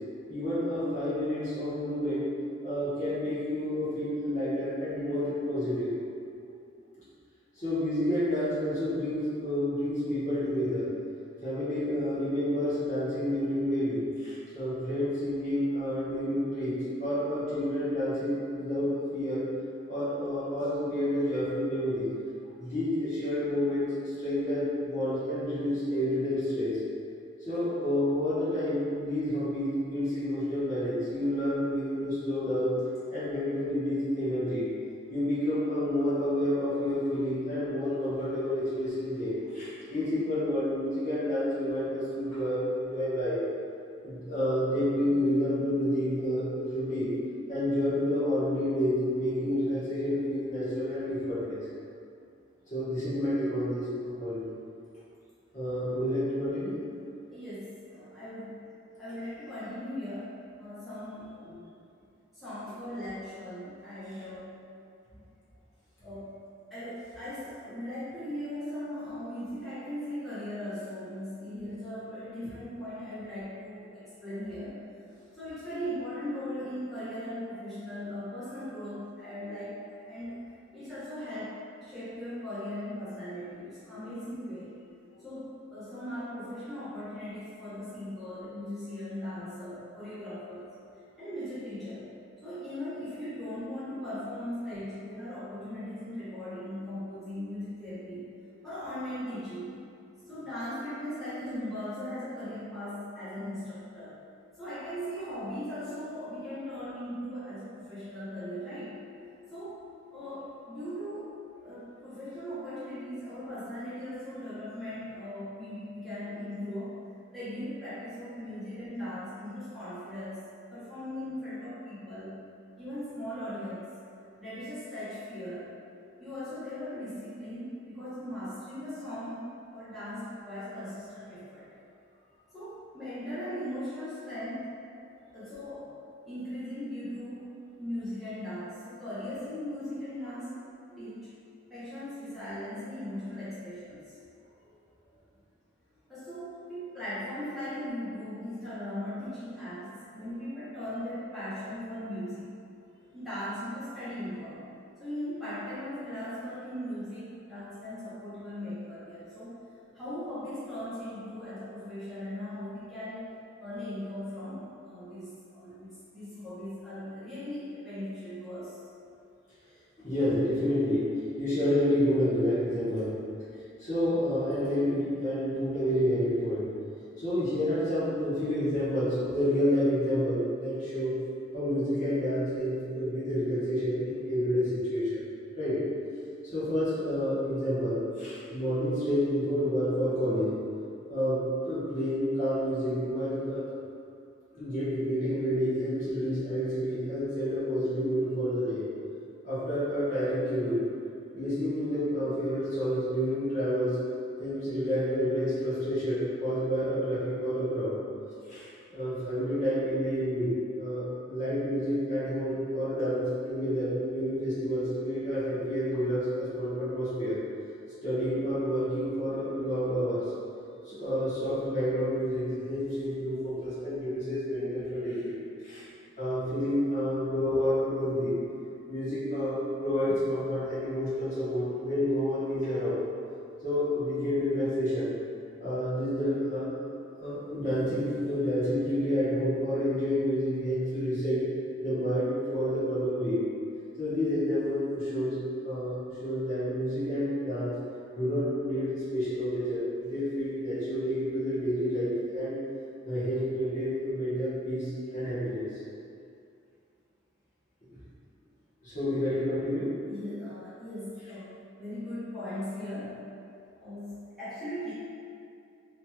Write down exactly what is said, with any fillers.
Even uh, five minutes of movement uh, can make you feel lighter and more positive. So music and dance also brings uh, brings people together. Family uh, remembers dancing during wedding, uh, friends singing uh, during trips, or uh, children dancing without fear, or uh, all create a joyful memories. These shared moments strengthen bonds and reduce everyday stress. So uh, over the time, these hobbies builds emotional balance. You learn when to slow down and when to release energy. You become uh, more aware of your feelings and more comfortable expressing them. In simple words, music and dance remind us to enjoy, enjoy life. Uh, they bring rhythm to routine, uh, routine and joy to the ordinary days, making relaxation feel natural and effortless. So this is my take on this point. Uh, would you like to continue? Yes, uh, I would I would like to continue here. Uh, some songs for relaxation and uh, uh, I, I s- would like to hear some uh, music I can say career also means here's a p- different point I would like to explain here. So it's very important role in career and professional uh, personal growth I would like, and it's also help shape your career and personality. It's amazing way. So uh, some are professional opportunities for the singer, musician, dancer, choreographers, and music teacher. So even if you don't want to perform on stage, there are opportunities in recording, composing, music therapy, or online teaching. So dance fitness like a Zumba also has a career path as an instructor. So I can say hobbies also we can turn into as a professional career, right? So uh, due to uh, professional opportunities, our personality also development, uh, we, we can improve. Regular practice of music and dance improves confidence. Performing in front of people, even small audience, reduces stage fear. You also develop discipline because mastering a song or dance requires consistent effort. So mental and emotional strength also increasing due to music and dance. So careers in music and dance teach patience, resilience, and emotional expressions. Uh, So, with platforms like YouTube, Instagram, or teaching apps, many people turn their passion for music, dance into steady income. So, even part time or freelance work in music, dance can support your main career. So, how hobbies turns into as a profession and how we can earn income from uh, this, uh, this these hobbies are really beneficial to us. Yes, definitely. You shared a very good exa- example. So, uh, and very and put a very valid point. So, here are some uh, few examples of the real life example that show how music and dance help uh, with the relaxation in everyday situation. Right. So, first uh, example: morning stretch before work or college. Uh, p- playing calm music while uh, get, getting ready helps reduce anxiety and set a positive mood for the day. After a tiring commute, listening to the uh, favorite songs during travels helps rela- replace frustration caused by a traffic or a crowd. Uh, family time in the evening, uh, light music at home or dance together during festivals create a happy and relaxed atmo- atmosphere. Studying or working for uh, long hours, S- uh, soft background music helps improve focus and reduces mental fatigue. Uh, feeling uh, low or lonely, music uh, provides comfort and emotional support when no one is around. So weekend relaxation, uh, this the uh, uh, dancing uh, dancing freely at home or enjoying music helps reset the mind for the coming week. So this example shows uh, shows that music and dance do not need special occasion. They fit naturally into the daily life and uh, help maintain mental peace and happiness. So would you like to continue? Yeah, uh, yes, uh, very good points here. Uh, absolutely.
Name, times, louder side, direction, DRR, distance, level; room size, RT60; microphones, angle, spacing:
voice 1, 0.3-2.2 2.6-5.9 7.6-10.9 11.4-19.4 19.9-22.1 22.6-26.8 27.4-32.7 33.1-34.7 35.1-43.4 44.0-47.1 47.5-51.6 52.7-54.4 55.5-56.7 61.4-61.5 170.0-171.1 171.4-173.1 173.8-176.7 177.2-181.1 181.5-185.2 185.6-185.8 186.5-190.6 191.1-193.6 194.5-198.8 199.4-200.8 201.3-204.0 204.4-208.0 208.4-217.4 218.0-220.2 220.8-225.3 225.6-225.8 226.2-228.3 228.9-233.0 233.6-235.1 235.6-236.7 237.0-241.4 241.8-243.4 244.0-245.4 245.6-247.7 248.1-252.6 253.0-255.6 257.9-258.0 258.8-259.9, equal, 40° left, -12 dB, 1.1 m, -29 dB
voice 2, 57.3-58.6 59.0-61.5 62.3-64.6 66.0-66.4 66.7-74.8 75.3-80.4 80.7-84.7 85.2-90.7 91.2-92.1 92.4-98.3 98.6-99.8 100.3-104.2 104.6-109.0 109.5-109.8 110.1-111.3 111.6-117.0 117.3-120.4 120.7-122.4 122.8-123.9 124.4-125.7 126.2-129.5 129.7-131.7 132.5-134.7 135.3-135.9 136.3-137.5 137.8-140.5 141.0-141.3 141.7-144.1 146.1-152.5 153.1-154.7 155.0-159.5 159.9-163.3 163.6-168.8 260.1-263.2 263.7-264.9, left 1 dB, ahead, -15 dB, 0.8 m, -38 dB
3.1 x 2.8 x 2.3 m, 2.4 s
head